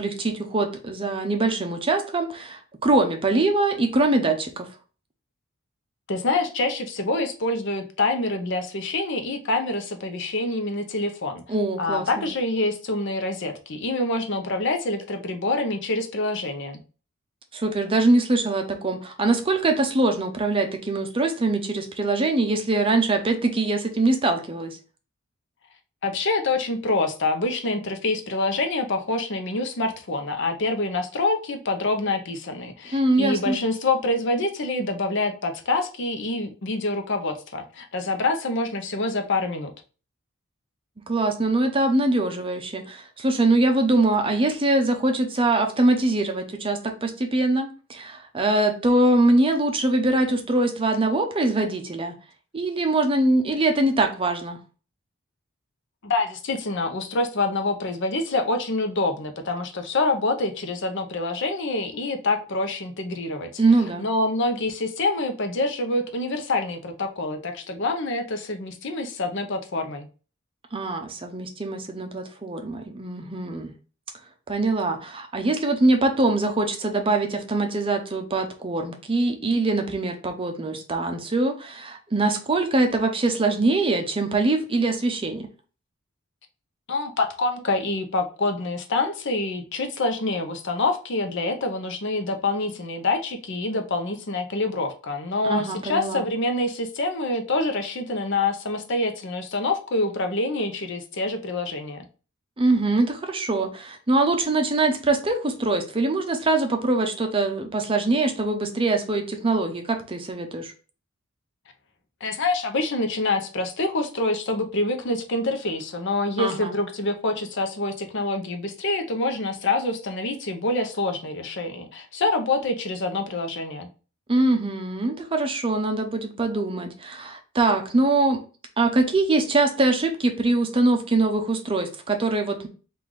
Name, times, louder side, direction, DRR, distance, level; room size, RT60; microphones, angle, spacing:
voice 1, 0.0-4.7 11.5-12.3 17.5-24.8 32.9-33.6 41.1-52.1 52.5-54.6 63.6-64.1 70.7-73.7 74.5-85.5 95.4-96.2 102.6-110.7 116.4-116.7 124.3-128.4 128.8-132.7, right 2 dB, 25° right, 5 dB, 0.6 m, -23 dB
voice 2, 6.1-11.4 11.8-16.8 26.0-39.7 56.0-63.5 64.0-70.1 86.9-102.0 112.2-123.9, left 2 dB, 60° left, 6 dB, 0.7 m, -26 dB
3.8 x 2.5 x 4.6 m, 0.36 s
head